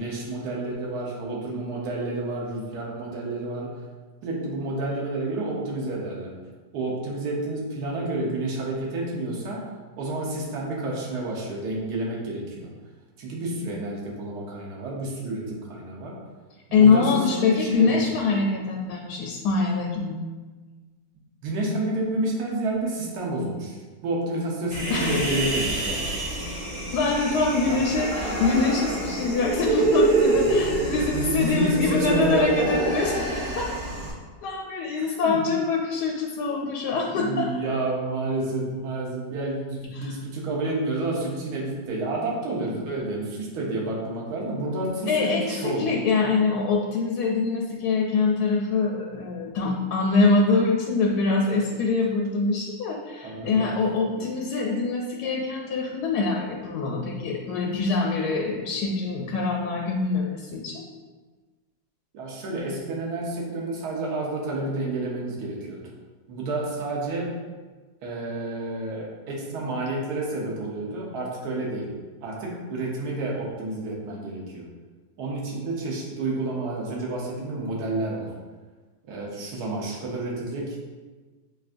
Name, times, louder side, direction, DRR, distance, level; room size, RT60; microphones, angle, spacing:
voice 1, 0.0-3.7 4.2-6.3 6.7-9.6 10.0-12.7 13.2-16.2 16.8-18.1 21.4-23.8 24.0-26.1 27.6-27.8 30.5-32.8 35.0-35.4 37.1-46.1 53.2-53.7 54.2-54.3 62.1-65.9 66.3-67.4 68.0-71.9 72.2-74.7 75.2-78.3 79.0-80.8, right 2 dB, 65° right, -3 dB, 1.4 m, -30 dB
voice 2, 16.7-20.2 24.9-25.2 26.9-33.1 33.6-33.7 34.4-37.5 39.9-40.1 45.1-60.8, left 4 dB, 70° left, -1 dB, 1.1 m, -24 dB
Human voice, 24.7-34.1, right 2 dB, 35° right, 1.2 m, -26 dB
7.2 x 2.7 x 2.5 m, 1.3 s
omnidirectional pair, 1.9 m